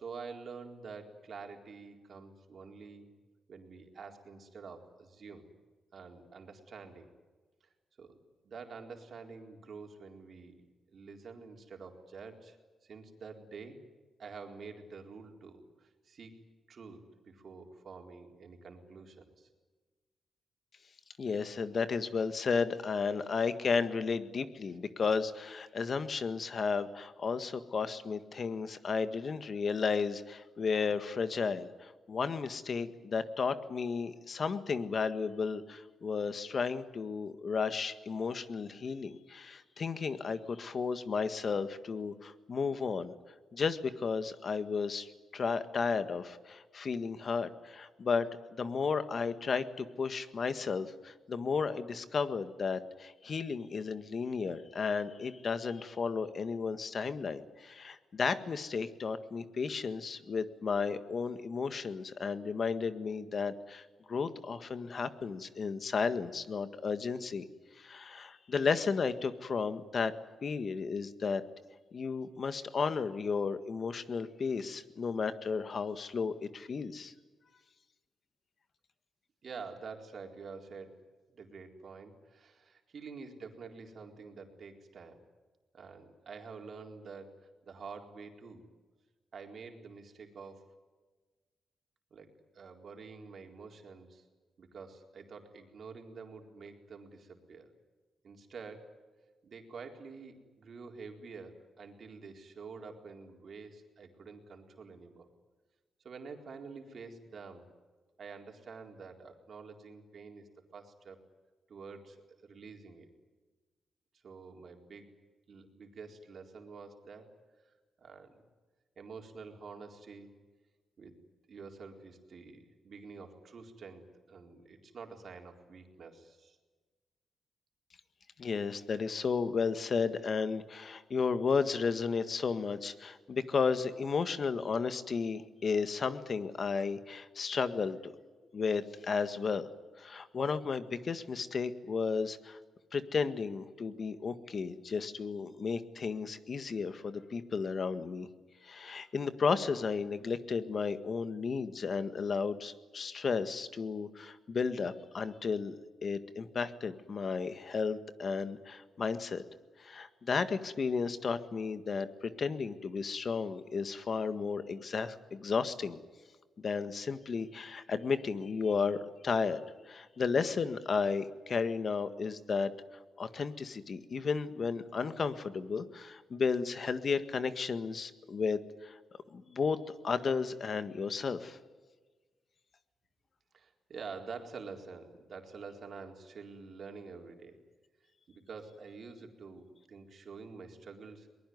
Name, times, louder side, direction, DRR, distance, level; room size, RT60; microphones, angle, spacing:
voice 1, 0.0-3.1 3.5-5.4 5.9-7.1 8.0-8.2 8.4-10.6 10.9-13.8 14.2-16.4 16.7-19.5 79.4-81.0 81.3-85.2 85.7-88.6 89.3-90.6 92.1-92.3 92.5-94.3 94.6-97.7 98.2-98.9 99.4-105.3 106.0-107.6 108.2-110.4 110.7-111.2 111.7-113.1 114.2-115.1 115.5-117.4 117.6-118.4 119.0-120.3 121.0-121.2 121.5-126.6 183.5-187.6 188.3-191.3, right 5 dB, 55° right, 3 dB, 4.1 m, -48 dB
voice 2, 21.2-43.1 43.5-67.4 67.8-70.1 70.4-71.4 71.9-77.1 128.4-138.1 138.5-139.7 140.0-142.6 142.9-148.3 148.6-159.4 159.8-166.0 166.6-172.7 173.2-179.0 179.3-179.8 180.0-181.6, left 5 dB, 50° left, 11 dB, 1.7 m, -33 dB
22.5 x 20.5 x 9.5 m, 1.3 s
cardioid pair, 85°, 0 cm